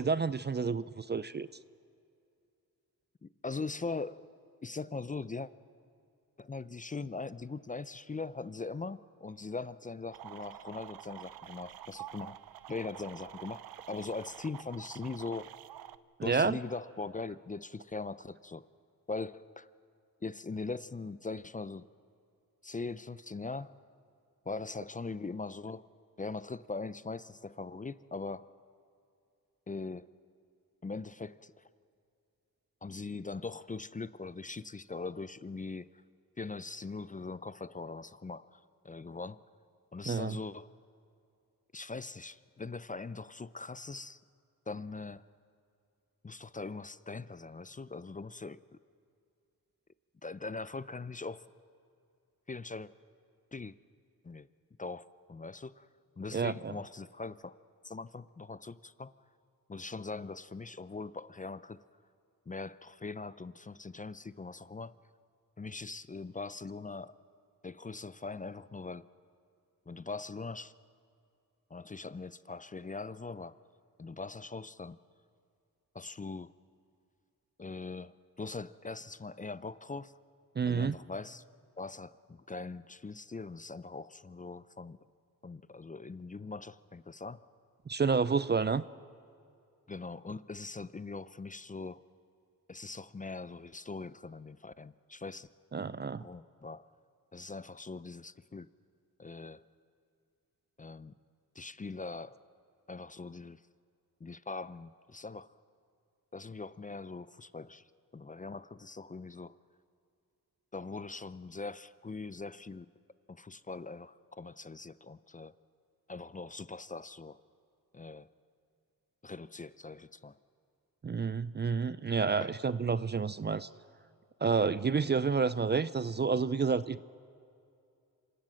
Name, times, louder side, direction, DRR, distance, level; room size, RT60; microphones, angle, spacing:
voice 1, 0.0-1.5 16.2-16.6 40.1-40.4 56.3-56.7 80.6-81.0 87.9-88.8 95.7-96.2 121.0-123.7 124.4-127.0, right 5 dB, 30° right, 17 dB, 0.5 m, -29 dB
voice 2, 3.2-4.3 4.6-5.5 6.4-12.4 12.7-15.5 16.2-18.7 19.1-19.7 20.2-21.9 22.6-23.7 24.5-25.9 26.2-28.5 29.7-30.1 30.8-31.6 32.8-35.9 36.4-38.6 38.8-39.4 39.9-40.7 41.7-44.2 44.7-45.2 46.2-48.6 50.2-51.4 52.5-52.9 53.5-53.8 54.2-54.5 54.8-55.9 56.2-57.6 57.8-59.1 59.7-61.8 62.5-64.9 65.6-67.2 67.6-69.1 69.9-70.7 71.7-73.6 74.0-75.0 75.9-76.5 77.6-80.1 80.7-81.4 81.8-85.0 85.4-87.4 89.9-92.0 92.7-95.5 96.2-96.9 97.3-98.7 99.2-99.6 100.8-101.1 101.6-102.4 102.9-103.6 104.2-105.5 106.3-107.9 108.1-109.5 110.7-112.9 113.3-115.5 116.1-117.4 117.9-118.3 119.2-120.4 122.4-122.5, left 3 dB, 20° left, 16 dB, 0.5 m, -41 dB
Broken Toy Speaker, 10.1-16.0, right 12 dB, 90° right, 0.6 m, -48 dB
26.5 x 16.5 x 6.4 m, 2.5 s
cardioid pair, 60°, 36 cm